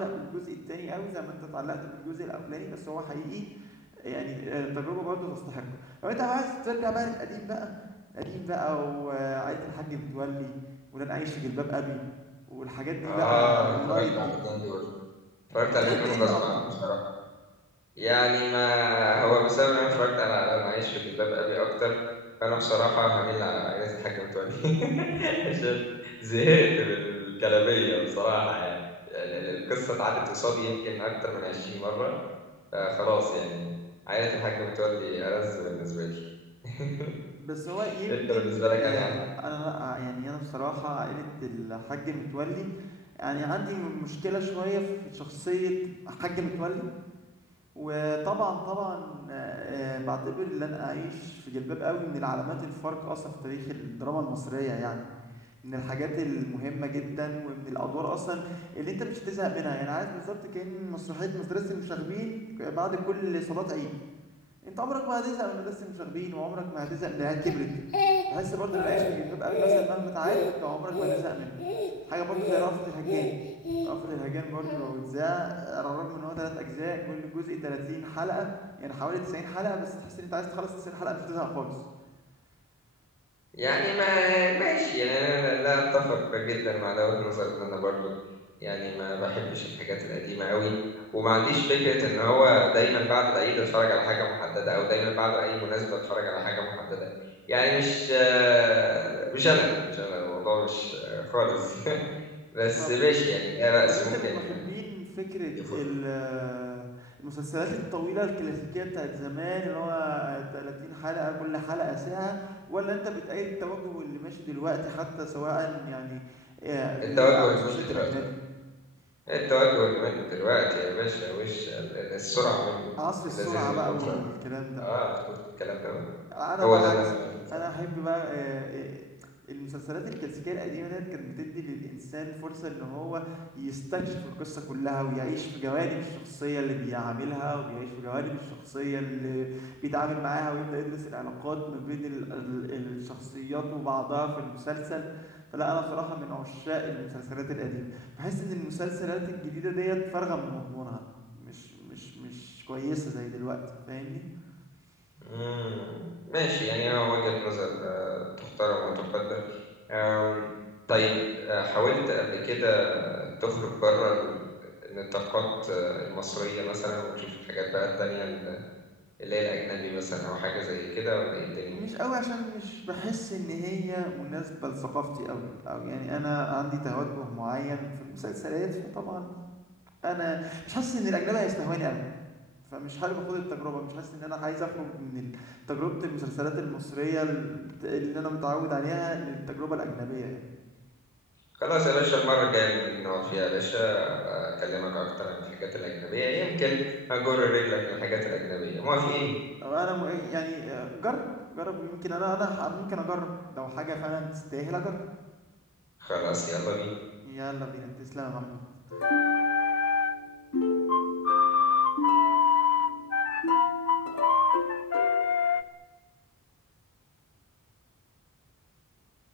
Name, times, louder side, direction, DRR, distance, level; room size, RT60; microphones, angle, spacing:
voice 1, 0.0-7.7 8.1-10.5 10.9-12.0 12.5-14.3 15.7-16.6 25.1-25.2 29.3-29.4 37.4-45.7 46.1-46.8 47.8-55.1 55.4-63.9 64.6-67.7 68.3-71.5 72.1-73.3 73.8-78.5 78.8-81.7 102.8-102.9 103.9-118.3 119.4-119.5 123.0-124.8 126.3-127.0 127.5-129.0 129.5-151.0 151.3-153.6 153.9-154.2 171.7-179.3 180.0-182.0 182.7-190.4 199.6-205.0 207.2-208.6 208.9-209.2, right 1 dB, 15° right, 3 dB, 3.9 m, -33 dB
voice 2, 13.0-14.8 15.5-17.0 18.0-21.9 22.4-28.8 29.1-32.1 32.7-33.7 34.1-36.2 36.6-37.1 37.8-37.9 38.3-39.1 74.0-74.1 83.6-88.1 88.6-90.7 91.1-97.1 97.5-102.0 102.5-104.6 105.7-105.8 117.2-118.1 119.3-122.9 123.3-124.2 124.8-125.2 125.6-126.0 126.6-127.7 155.2-159.6 159.9-160.4 160.9-168.6 169.2-171.8 191.6-196.8 197.1-199.3 206.0-206.9, left 1 dB, 15° left, -1 dB, 7.6 m, -27 dB
Speech, 67.4-68.4 68.7-69.1 69.5-69.8 70.2-70.5 70.9-71.2 71.6-71.9 72.3-72.7 73.1-73.9 74.6-74.9, left 3 dB, 40° left, 2.7 m, -27 dB
sound 1, 208.9-210.3 210.5-215.6, left 6 dB, 75° left, 1.0 m, -24 dB
24.0 x 18.5 x 9.1 m, 1.2 s
head